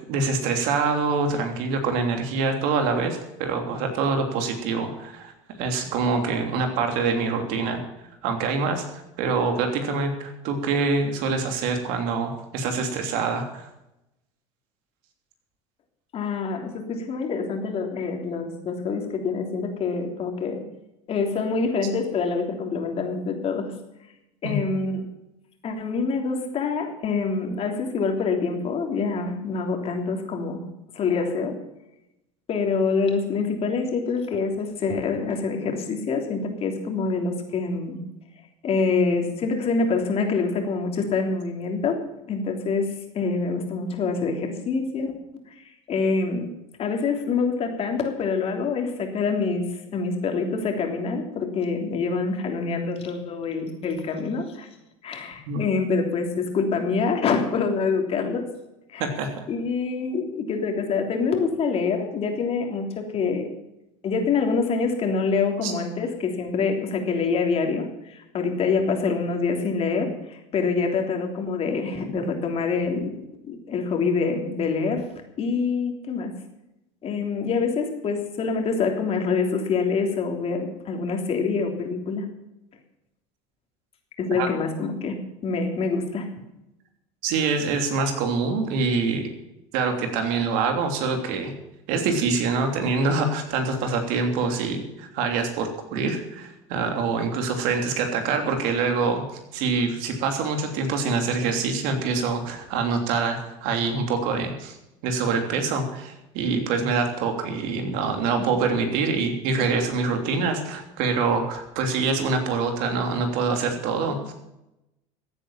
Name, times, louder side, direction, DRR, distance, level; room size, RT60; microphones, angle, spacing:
voice 1, 0.1-5.3 5.6-7.8 8.2-8.9 9.2-13.7 24.4-24.7 55.5-55.6 59.0-59.3 65.6-65.7 84.4-84.5 87.2-89.3 89.7-91.5 91.9-99.3 99.5-104.8 105.0-114.3, right 4 dB, 70° right, 4 dB, 3.1 m, -25 dB
voice 2, 16.1-20.6 21.1-23.7 24.4-25.0 25.6-30.6 30.9-31.5 32.5-38.0 38.6-42.0 42.3-46.5 46.8-54.7 55.0-58.4 58.9-59.1 59.5-63.5 64.0-73.1 73.4-75.1 75.4-76.4 77.0-82.2 84.2-86.3 108.4-108.5 108.8-108.9 109.6-109.7 110.2-110.4 114.1-114.2, left 4 dB, 40° left, 3 dB, 3.3 m, -26 dB
15.0 x 9.1 x 7.3 m, 0.90 s
supercardioid pair, 110°, 15 cm